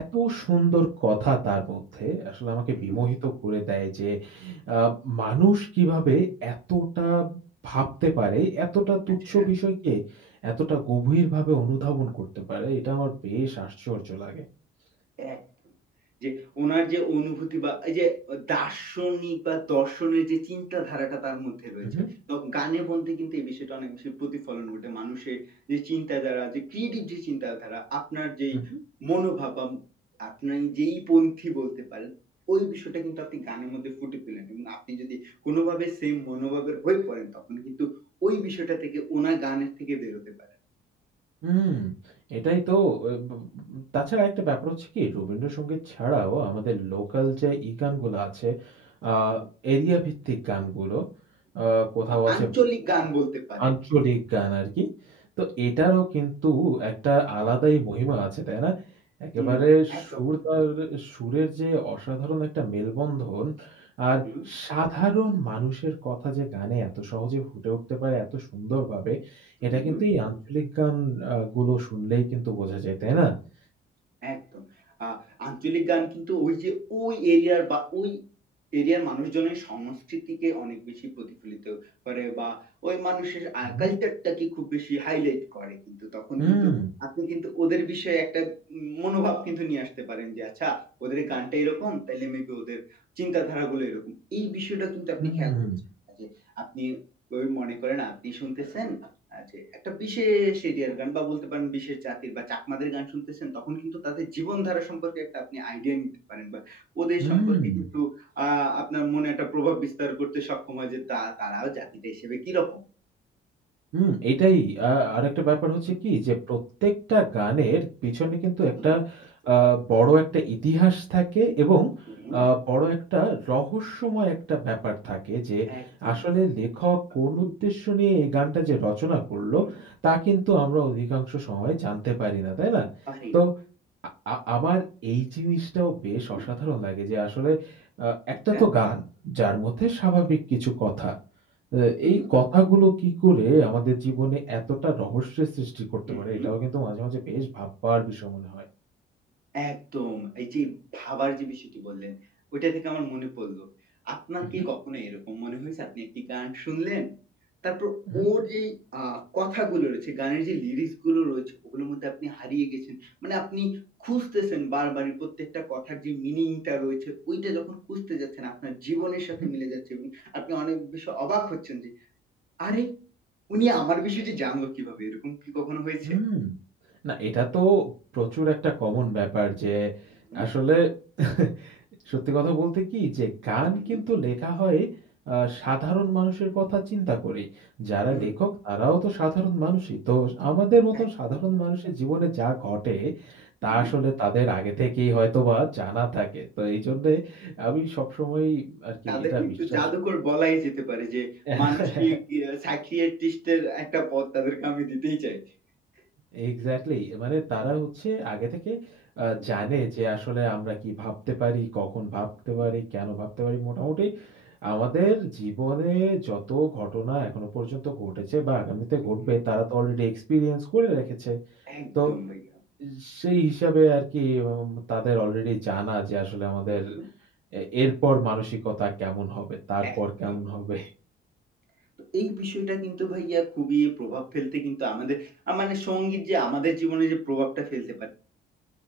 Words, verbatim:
এত সুন্দর কথা তার মধ্যে আসলে আমাকে বিমোহিত করে দেয় যে আ মানুষ কিভাবে এতটা ভাবতে পারে, এতটা তুচ্ছ আচ্ছা। বিষয়কে এতটা গভীরভাবে অনুধাবন করতে পারে এটা আমার বেশ আশ্চর্য লাগে। এক যে উনার যে অনুভূতি বা এই যে দার্শনিক বা দর্শনের যে চিন্তাধারাটা তার মধ্যে হু, রয়েছে। হু। তো গানের মধ্যে কিন্তু এই বিষয়টা অনেক বেশি প্রতিফলন ঘটে। মানুষের যে চিন্তাধারা, যে ক্রিয়েটিভ যে চিন্তাধারা, আপনার যেই হু, হু। মনোভাব বা আপনি যেই পন্থী বলতে পারেন, ওই বিষয়টা কিন্তু আপনি গানের মধ্যে ফুটে তুলেন এবং আপনি যদি কোনভাবে সেম মনোভাবের হয়ে পড়েন, তখন কিন্তু ওই বিষয়টা থেকে উনার গানের থেকে বেরোতে পারেন। হুম, এটাই তো এ ব তাছাড়া একটা ব্যাপার হচ্ছে কি রবীন্দ্রসঙ্গীত ছাড়াও আমাদের লোকাল যে ই গানগুলো আছে, আ এরিয়া ভিত্তিক গানগুলো, আ আ কোথাও আছে আঞ্চলিক গান বলতে পারেন। আঞ্চলিক গান আরকি। তো এটারও কিন্তু একটা আলাদাই মহিমা আছে, তাই না? হুম, একেবারে একদম। সুর তাল সুরের যে অসাধারণ একটা মেলবন্ধন আর হুম, সাধারণ মানুষের কথা যে গানে এত সহজে ফুটে উঠতে পারে এত সুন্দরভাবে, এটা হুম, হুম। কিন্তু এই আঞ্চলিক গান আ গুলো শুনলেই কিন্তু বোঝা যায়, তাই না? একদম। আ আঞ্চলিক গান কিন্তু ওই যে ওই এরিয়ার বা ওই এরিয়ার মানুষজনের সংস্কৃতিকে অনেক বেশি প্রতিফলিত করে বা ওই মানুষের আ হু, হু। কালচারটাকে খুব বেশি হাইলাইট করে কিন্তু। তখন কিন্তু হুম, আপনি কিন্তু ওদের বিষয়ে একটা উম মনোভাব কিন্তু নিয়ে আসতে পারেন যে, আচ্ছা ওদের গানটা এরকম তাইলে মেবি ওদের চিন্তাধারাগুলো এরকম। এই বিষয়টা কিন্তু আপনি খেয়াল হুম, করছেন না যে আপনি ওই মনে করেন আপনি শুনতেছেন আ যে একটা বিশেষ এরিয়ার গান বা বলতে পারেন বিশেষ জাতির বা চাকমাদের গান শুনতেছেন, তখন কিন্তু তাদের জীবনধারা সম্পর্কে একটা আপনি আইডিয়া নিতে পারেন বা ওদের সম্পর্কে হুম। কিন্তু আ আপনার মনে একটা প্রভাব বিস্তার করতে সক্ষম হয় যে তা তারাও জাতিটা হিসেবে কিরকম? হুম, এটাই। আ আরেকটা ব্যাপার হচ্ছে হুম, কি যে প্রত্যেকটা গানের পিছনে কিন্তু হুম, একটা আ বড় একটা ইতিহাস থাকে এবং হুম, আ বড় একটা রহস্যময় একটা ব্যাপার থাকে যে একদম। আসলে লেখক কোন উদ্দেশ্য নিয়ে এই গানটা যে রচনা করল হুম, তা কিন্তু আমরা অধিকাংশ সময় জানতে পারি না, তাই না? পারি তো না। আ আ আমার এই জিনিসটাও বেশ অসাধারণ লাগে যে আসলে আ একটা আচ্ছা, তো গান যার মধ্যে স্বাভাবিক কিছু কথা। এ এই হুম, কথাগুলো কি করে আমাদের জীবনে এতটা রহস্যের সৃষ্টি করতে হুম, পারে হুম। এটাও কিন্তু মাঝে, মাঝে বেশ ভাববার বিষয় মনে হয়। একদম। এই যে ভাবার যে বিষয়টি বললেন, ওইটা থেকে আমার মনে পড়ল। আপনার হু, কি হু, কখনো এরকম মনে হয়েছে আপনি একটি গান শুনলেন, তারপর হু, ওর যে আ কথাগুলো রয়েছে, গানের যে লিরিক্স গুলো রয়েছে, ওগুলোর মধ্যে আপনি হারিয়ে গেছেন। মানে আপনি খুঁজতেছেন বারবারই প্রত্যেকটা কথার যে মিনিং টা রয়েছে, ওইটা যখন খুঁজতে যাচ্ছেন আপনার জীবনের সাথে হু, মিলে যাচ্ছে এবং আপনি অনেক বেশি অবাক হচ্ছেন যে, "আরে! উনি আমার বিষয়টি জানলো কিভাবে?" এরকম কি কখনো হয়েছে? হুম। না এটা তো প্রচুর একটা কমন ব্যাপার যে হুম, আসলে সত্যি কথা বলতে কি যে গান হুম, কিন্তু লেখা হয় আ সাধারণ মানুষের কথা চিন্তা করেই। যারা হুম, লেখক তারাও তো সাধারণ মানুষই। তো আমাদের মতন একদম। সাধারণ মানুষের জীবনে যা ঘটে তা হুম, আসলে তাদের আগে থেকেই হয়তোবা জানা থাকে। তো এইজন্যে আমি সবসময়ই আরকি এটা তাদেরকে একটু বিশ্বাস জাদুকর বলাই যেতে পারে যে মানসিক ইয়া সাইকিয়াট্রিস্ট এর একটা পদ তাদেরকে আমি দিতেই চাই। এক্সাক্টলি। মানে তারা হচ্ছে আগে থেকে আ জানে যে আসলে আমরা কি ভাবতে পারি, কখন ভাবতে পারি, কেন ভাবতে পারি। মোটামুটি আমাদের জীবনে যত ঘটনা এখনো পর্যন্ত ঘটেছে বা আগামীতে হুম, হুম। ঘটবে তারা তো অলরেডি এক্সপেরিয়েন্স করে রেখেছে। তো একদম ভাইয়া। সেই হিসাবে আরকি উম তাদের অলরেডি জানা যে আসলে হুম, আমাদের হুম। এ এরপর মানসিকতা কেমন হবে, তারপর একদম। কেমন হবে। তো এই বিষয়টা কিন্তু ভাইয়া খুবই প্রভাব ফেলতে কিন্তু আমাদের আ মানে সংগীত যে আমাদের জীবনে যে প্রভাবটা ফেলতে পারে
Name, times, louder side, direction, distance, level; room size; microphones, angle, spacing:
voice 1, 0.0-14.4 21.8-22.1 28.5-28.6 41.4-41.9 42.3-51.0 51.5-52.5 53.6-58.7 59.2-73.3 83.7-83.9 86.4-86.9 95.2-95.8 107.2-107.8 113.9-132.9 133.3-133.5 134.3-138.1 138.4-141.2 141.7-148.6 154.4-154.7 158.1-158.3 169.4-169.5 176.0-176.5 177.0-179.9 180.3-181.8 182.1-184.9 185.3-199.4 199.7-199.8 201.5-202.0 206.3-208.8 209.2-221.4 221.9-222.1 222.8-227.0 227.5-230.9, right 4 dB, 70° right, 0.6 m, -25 dB
voice 2, 16.2-21.9 22.3-25.4 25.7-28.6 29.0-29.8 30.2-32.1 32.5-37.9 38.2-40.5 52.1-53.7 59.4-59.6 59.9-60.0 64.2-64.4 69.6-70.0 74.2-74.6 75.0-78.2 78.7-81.8 82.1-86.7 87.0-92.8 93.2-94.0 94.3-95.5 96.2-96.3 96.6-97.0 97.3-99.0 99.3-112.8 118.8-118.9 122.3-122.4 125.7-126.2 133.1-133.4 136.3-136.5 138.5-138.6 142.0-142.1 146.1-146.5 149.5-152.1 152.5-153.7 154.0-157.1 157.6-161.4 161.7-171.8 172.6-172.9 173.5-176.2 180.3-180.5 183.7-183.9 188.1-188.3 193.6-193.9 199.1-201.3 201.5-205.4 209.6-209.7 212.5-212.7 221.7-222.4 226.7-227.0 229.8-230.0 230.3-230.4 232.1-238.1, right 3 dB, 50° right, 1.0 m, -29 dB
2.7 x 2.4 x 2.5 m
cardioid pair, 90°, 20 cm